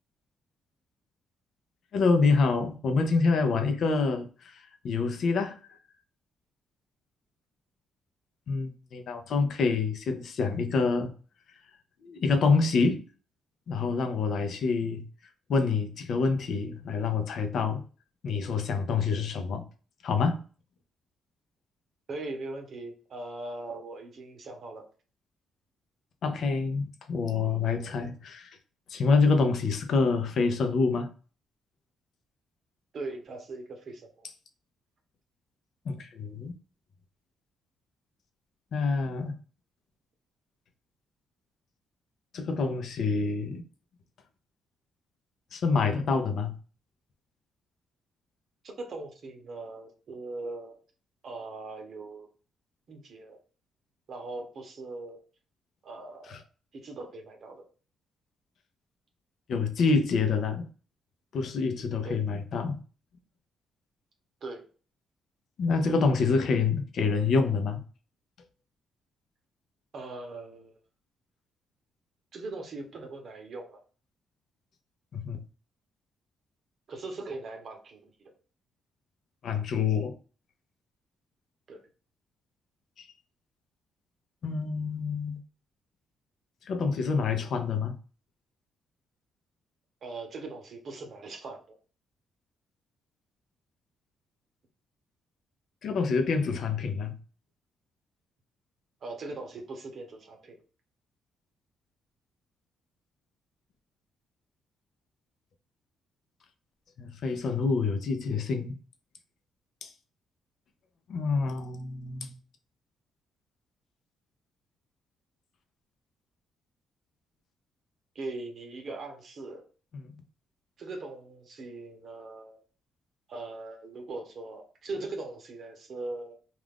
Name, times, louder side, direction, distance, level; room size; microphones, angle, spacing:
voice 1, 1.9-4.3 4.8-5.6 8.5-11.1 12.0-13.0 13.7-15.1 15.5-17.8 18.2-19.6 20.0-20.4 26.2-28.5 28.9-31.1 35.9-36.5 38.7-39.3 42.3-43.6 45.5-46.5 56.3-56.4 59.5-60.7 61.3-62.8 65.6-67.8 75.1-75.4 79.4-80.1 83.0-83.1 84.4-85.4 86.7-88.0 95.8-97.2 107.0-108.8 109.8-109.9 111.1-112.3 119.9-120.2, left 4 dB, 65° left, 0.6 m, -27 dB
voice 2, 22.1-24.8 32.9-34.3 48.6-50.8 51.2-52.3 52.9-53.4 54.1-55.2 55.8-56.4 56.7-57.6 62.0-62.2 64.4-64.6 69.9-70.8 72.3-73.8 76.9-78.1 81.7-81.8 90.0-91.8 99.0-100.6 118.1-119.6 120.8-122.6 123.3-126.4, right 2 dB, 55° right, 0.8 m, -40 dB
2.4 x 2.4 x 3.5 m
cardioid pair, 90°, 0 cm